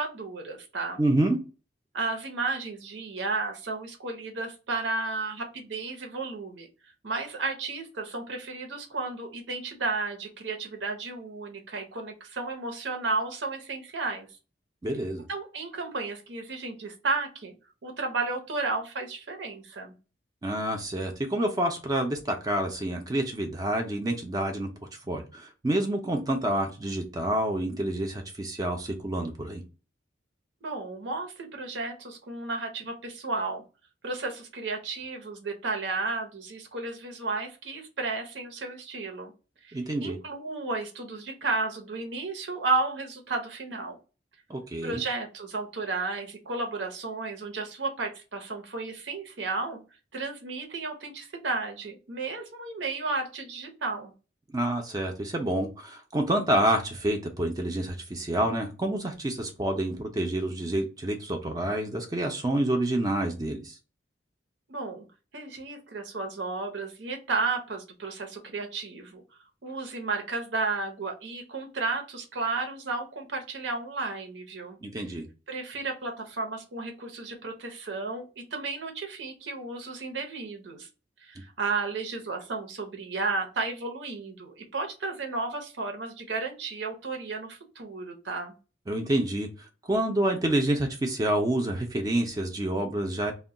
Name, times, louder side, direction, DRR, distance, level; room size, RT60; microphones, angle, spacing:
voice 1, 0.0-1.0 1.9-6.7 7.0-14.3 15.3-17.5 17.8-19.9 30.6-33.6 34.0-39.3 39.6-44.0 44.8-49.8 50.1-54.1 64.7-65.1 65.3-69.2 69.6-74.8 75.5-80.9 81.2-88.5, right 3 dB, 85° right, 4 dB, 0.7 m, -33 dB
voice 2, 1.0-1.4 14.8-15.2 20.4-24.7 25.1-29.6 39.7-40.2 44.5-45.0 54.5-63.8 74.8-75.3 88.9-93.3, right 1 dB, 20° right, 3 dB, 0.4 m, -28 dB
2.2 x 2.1 x 3.7 m, 0.32 s
head